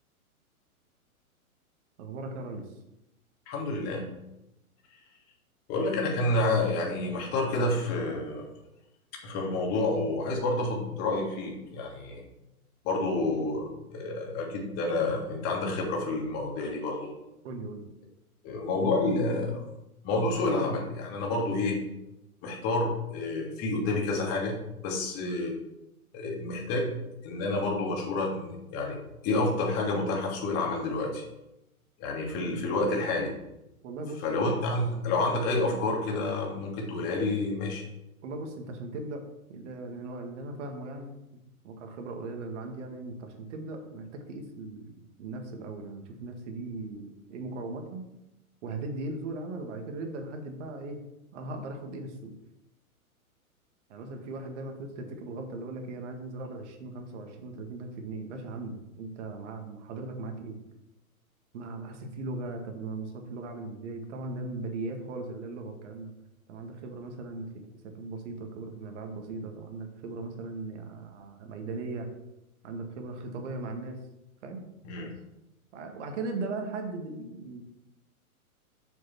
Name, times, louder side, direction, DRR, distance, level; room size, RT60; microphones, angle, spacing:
voice 1, 2.0-2.6 17.4-17.8 33.8-34.2 38.2-39.2 39.5-41.1 41.6-48.1 48.6-51.0 51.3-52.3 53.9-60.6 61.5-66.1 66.5-72.1 72.6-74.0 74.4-75.1 75.7-77.6, right 3 dB, 55° right, 3 dB, 2.0 m, -38 dB
voice 2, 3.5-4.0 5.7-8.5 9.2-12.2 12.8-17.1 18.4-19.6 20.0-21.8 22.4-24.6 24.8-25.6 26.1-29.0 29.2-31.2 32.0-33.3 34.2-37.8 74.8-75.1, left 2 dB, 35° left, -1 dB, 2.9 m, -29 dB
7.5 x 6.5 x 6.0 m, 0.90 s
hypercardioid pair, 125°, 44 cm